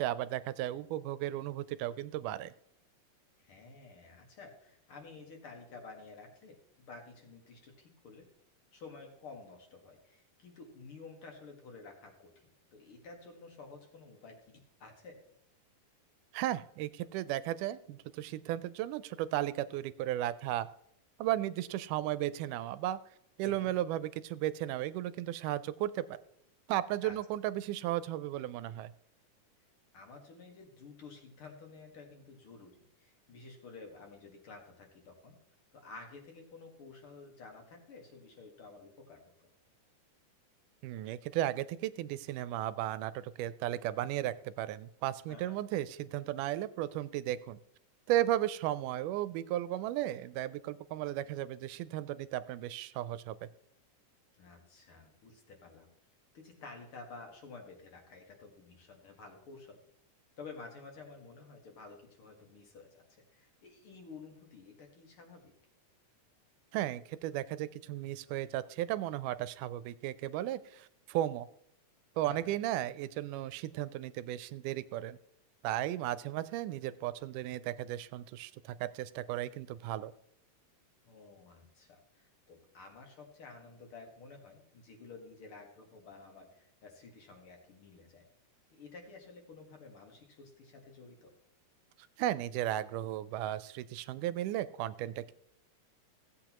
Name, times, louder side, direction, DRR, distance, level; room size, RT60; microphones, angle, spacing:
voice 1, 0.0-2.5 16.3-20.7 21.2-23.0 23.4-26.2 26.7-28.9 40.8-47.6 48.1-53.5 66.7-71.5 72.2-75.2 75.6-80.1 92.2-95.3, right 13 dB, 85° right, 15 dB, 2.1 m, -35 dB
voice 2, 3.4-8.3 8.7-15.2 23.4-23.7 27.0-27.2 29.9-35.4 35.7-39.5 45.3-45.6 54.4-55.9 56.3-59.8 60.4-65.5 72.2-72.6 81.0-88.2 88.7-91.3, left 4 dB, 50° left, 3 dB, 2.3 m, -52 dB
16.5 x 8.3 x 3.0 m, 0.75 s
omnidirectional pair, 3.6 m